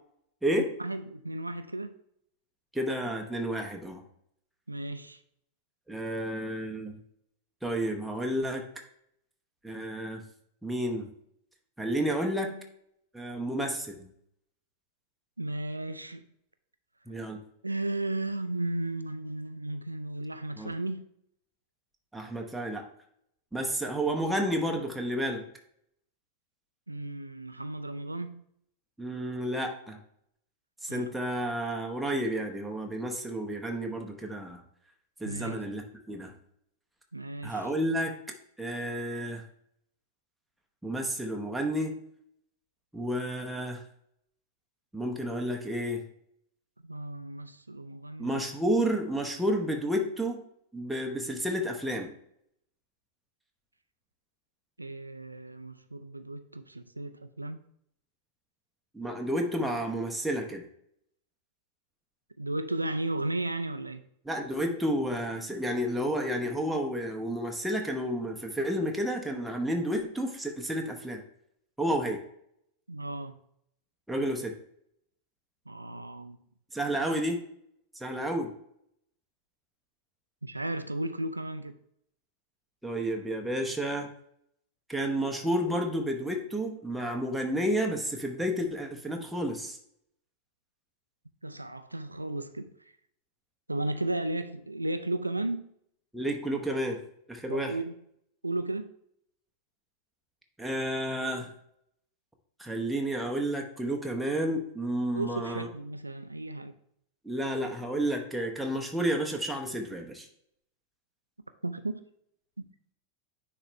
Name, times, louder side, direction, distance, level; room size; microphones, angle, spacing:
voice 1, 0.8-1.9 4.7-5.2 15.4-16.2 17.6-21.1 26.9-28.4 30.9-31.0 35.3-35.6 37.1-37.6 46.8-48.4 54.8-57.6 62.4-64.1 72.9-73.4 75.7-76.4 80.4-81.8 91.4-92.7 93.7-95.7 97.5-98.0 98.4-98.9 105.0-106.8 111.6-112.0, right 2 dB, 85° right, 0.4 m, -34 dB
voice 2, 2.7-4.0 5.9-7.0 7.6-8.7 9.6-10.2 10.6-11.1 11.8-12.6 13.1-14.1 17.1-17.4 20.6-20.7 22.1-22.9 23.5-25.4 29.0-30.0 30.8-34.6 35.2-35.8 36.1-36.3 37.4-38.1 38.6-39.4 40.8-42.0 42.9-43.8 44.9-46.0 48.2-50.4 50.7-52.1 58.9-60.6 64.3-71.2 71.8-72.2 74.1-74.5 76.7-77.4 77.9-78.5 82.8-84.1 84.9-89.8 96.1-97.0 97.3-97.7 100.6-101.5 102.6-105.7 107.2-110.3, equal, 5° right, 0.9 m, -31 dB
9.8 x 3.3 x 3.1 m
figure-of-eight pair, 90°, 0 cm